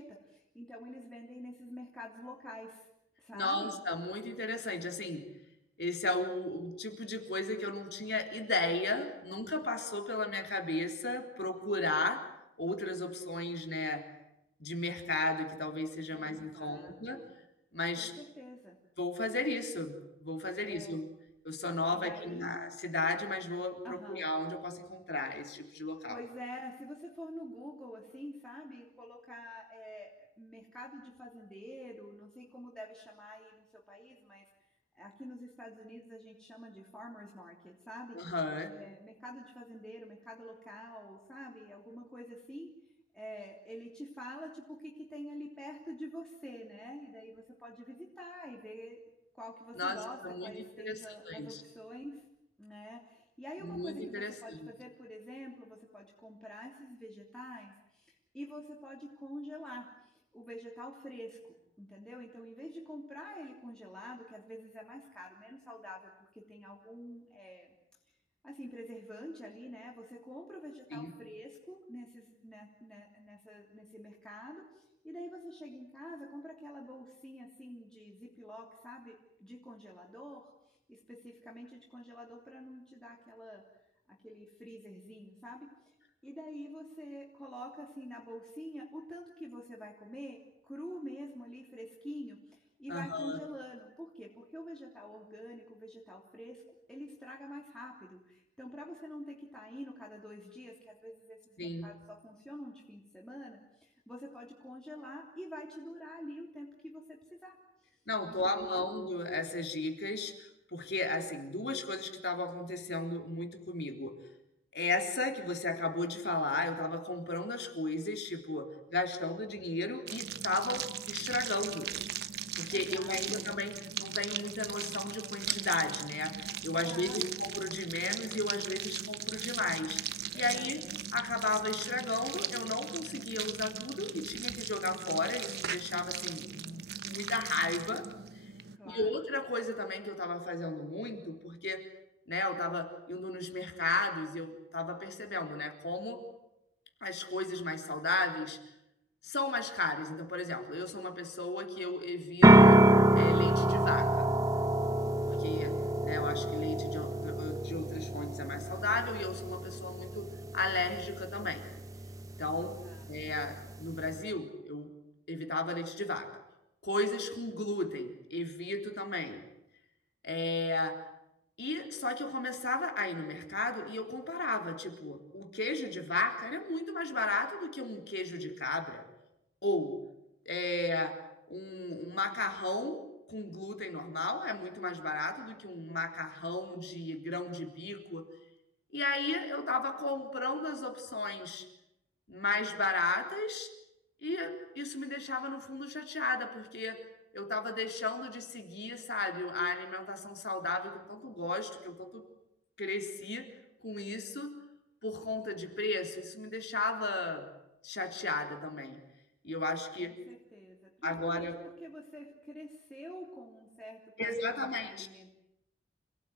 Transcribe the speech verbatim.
Então, eles vendem nesses mercados locais, sabe? Nossa, muito interessante. Assim, esse é o, o tipo de coisa que eu não tinha ideia, nunca passou pela minha cabeça procurar outras opções, né, de mercado que talvez seja mais em conta, Exato, com mas certeza. vou fazer isso, vou fazer isso. É. Eu sou nova E aqui aí na cidade, mas vou procurar Aham. onde eu possa encontrar esse tipo de local. Pois é, se você for no Google, assim, sabe, colocar, eh, mercado de fazendeiro, não sei como deve chamar aí no seu país, mas aqui nos Estados Unidos a gente chama de farmers market, sabe? Aham. Eh, mercado de fazendeiro, mercado local, sabe? Alguma coisa assim. Eh, ele te fala, tipo, o que que tem ali perto de você, né? E daí você pode visitar e ver qual que você Nossa, gosta, muito quais seja as interessante. opções, né? E aí uma coisa Muito que você pode interessante. fazer, por exemplo, você pode comprar esses vegetais e você pode congelar o vegetal fresco, entendeu? Então, em vez de comprar ele congelado, que às vezes é mais caro, menos saudável, porque tem algum, eh, assim, preservante ali, né? Você compra o vegetal Sim. fresco nesses, né, né, nessa, nesse mercado e daí você chega em casa, compra aquela bolsinha assim de Ziploc, sabe? De congelador, especificamente de congelador para não te dar aquela, aquele freezerzinho, sabe? E daí você coloca assim na bolsinha o tanto que você vai comer, cru mesmo ali, fresquinho, e vai Aham. congelando. Por quê? Porque o vegetal orgânico, o vegetal fresco, ele estraga mais rápido. Então, para você não ter que estar indo cada dois dias, que às vezes esses mercados Sim. só funcionam de fim de semana, você pode congelar e vai te durar ali o tempo que você precisar. Não, tô Entendeu? amando essas dicas, porque, assim, duas coisas que estavam acontecendo muito comigo. Essa que você acabou de falar, eu estava comprando as coisas, tipo, gastando dinheiro e estavam estragando. Porque eu ainda Exato. também não tenho muita noção de quantidade, né? Eu às vezes Claro. compro de menos e eu às vezes compro de mais. E aí Exato. acabava estragando, eu não conseguia usar tudo e tinha que jogar fora, isso me deixava assim com muita raiva. E Claro. outra coisa também que eu estava fazendo muito, porque, né, eu estava indo nos mercados e eu estava percebendo, né, como as coisas mais saudáveis são mais caras. Então, por exemplo, eu sou uma pessoa que eu evito, eh, leite de vaca, porque, né, eu acho que leite de ou de outras fontes é mais saudável e eu sou uma pessoa muito alérgica também. Então, Tá. eh, no Brasil, eu evitava leite de vaca. Coisas com glúten, evito também. Eh, e só que eu começava a ir no mercado e eu comparava, tipo, o queijo de vaca era muito mais barato do que um queijo de cabra, ou, eh, um um macarrão com glúten normal é muito mais barato do que um macarrão de grão de bico. E aí eu estava comprando as opções mais baratas e isso me deixava no fundo chateada, porque eu estava deixando de seguir, sabe, a alimentação saudável que eu tanto gosto, que eu tanto cresci com isso, por conta de preço. Isso me deixava chateada também. E eu acho Com que certeza. Principalmente agora porque você cresceu com um certo padrão de Exatamente. alimento.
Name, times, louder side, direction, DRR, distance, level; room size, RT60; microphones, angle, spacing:
voice 1, 0.0-2.9 3.2-3.7 16.1-17.3 18.0-18.8 20.6-21.0 21.9-22.5 23.8-24.2 26.1-34.4 34.9-38.2 38.7-42.7 43.1-49.0 49.4-52.2 52.6-61.4 61.8-67.7 68.4-83.6 84.1-85.9 86.2-96.6 96.9-107.9 108.3-108.9 122.7-123.5 126.8-127.4 130.3-130.7 138.7-139.2 162.6-163.3 210.0-215.3, equal, 5° left, -3 dB, 3.2 m, -47 dB
voice 2, 3.3-5.3 5.8-12.3 12.6-14.0 14.6-17.2 17.7-18.1 19.0-21.1 21.4-26.2 38.1-38.8 49.8-51.0 51.3-51.6 53.6-54.7 70.9-71.1 92.9-93.4 101.6-102.0 108.1-114.2 114.7-121.9 122.6-130.8 131.1-138.1 138.8-141.9 142.3-146.3 147.0-148.6 149.2-152.8 153.1-154.3 155.2-161.7 162.4-162.8 163.1-164.9 165.3-166.3 166.8-169.4 170.2-171.0 171.6-179.1 179.6-180.0 180.5-181.2 181.5-188.3 188.9-191.7 192.3-193.7 194.2-197.0 197.3-202.2 202.8-203.5 203.8-204.6 205.0-207.5 207.8-209.0 209.4-210.2 211.0-211.6 214.2-215.1, left 2 dB, 70° left, 4 dB, 3.9 m, -35 dB
sound 1, 120.1-138.8, right 9 dB, 65° right, 1.0 m, -39 dB
sound 2, 152.4-164.2, right 1 dB, 20° right, 0.9 m, -27 dB
28.5 x 18.5 x 9.6 m, 0.84 s
head